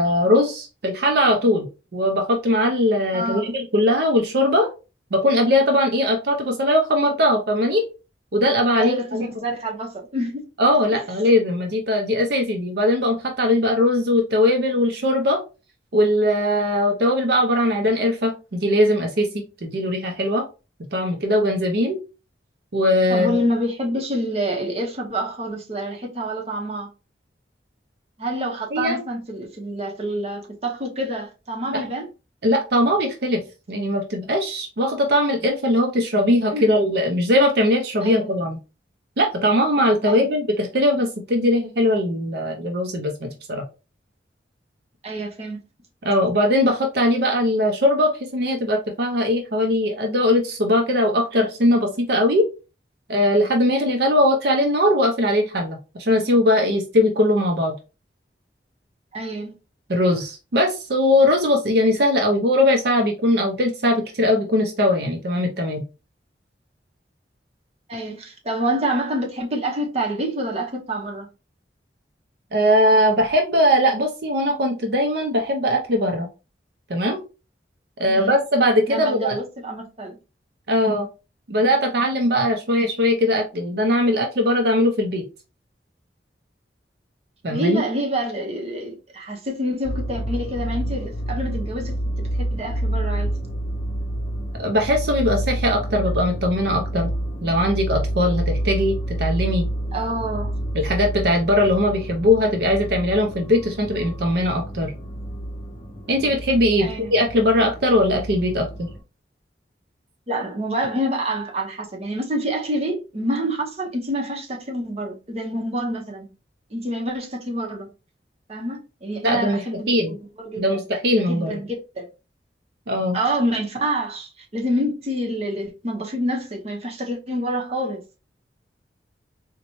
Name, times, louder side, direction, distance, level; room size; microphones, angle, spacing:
voice 1, 0.0-1.7 1.9-4.7 5.1-7.8 8.3-9.3 10.6-15.4 15.9-20.4 20.9-22.0 22.7-23.4 28.7-29.0 32.4-33.4 33.7-38.6 39.2-43.6 46.0-52.5 53.1-57.7 59.9-65.8 72.5-76.3 76.9-77.2 78.0-79.3 80.7-81.1 81.5-85.2 87.4-87.8 94.6-97.1 97.4-99.6 100.7-104.9 106.1-108.9 119.2-120.1 120.6-121.6 122.9-123.2, left 1 dB, 60° right, 0.6 m, -20 dB
voice 2, 3.1-3.5 8.7-10.4 10.9-11.0 23.1-26.9 28.2-32.1 36.5-36.7 38.0-38.3 40.0-40.3 45.0-45.6 59.1-59.5 67.9-71.3 78.1-78.4 78.9-80.2 87.5-91.9 92.2-93.3 99.9-100.5 106.8-107.1 110.3-116.3 116.7-117.9 118.5-120.8 121.2-122.1 123.1-128.0, right 1 dB, 35° right, 0.8 m, -27 dB
sound 1, 89.8-109.0, right 1 dB, 35° left, 0.7 m, -29 dB
4.0 x 2.2 x 3.0 m
head